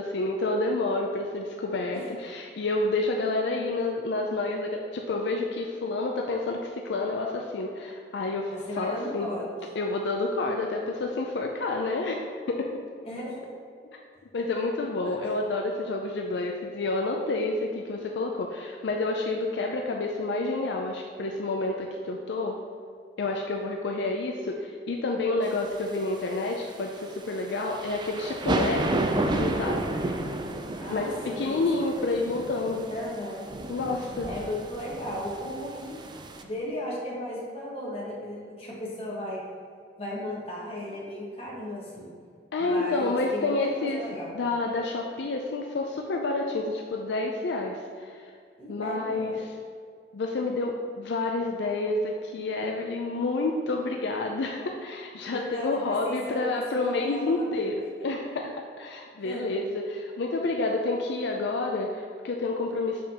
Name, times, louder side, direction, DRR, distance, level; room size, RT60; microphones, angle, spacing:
voice 1, 0.0-9.3 9.8-12.7 14.3-22.6 23.2-29.8 30.9-31.1 31.4-32.8 33.7-34.3 42.5-48.3 48.7-49.5 50.1-63.0, left 2 dB, 70° left, 1 dB, 0.4 m, -29 dB
voice 2, 8.5-9.5 13.0-13.5 15.0-15.2 30.8-31.7 32.9-33.4 34.2-36.0 36.4-39.4 40.0-42.1 42.6-44.3 48.6-49.2 55.3-57.6 59.2-59.4, left 1 dB, 35° left, -5 dB, 1.4 m, -36 dB
sound 1, 25.5-36.4, right 2 dB, 25° right, 0.3 m, -32 dB
6.6 x 5.3 x 2.9 m, 2.1 s
head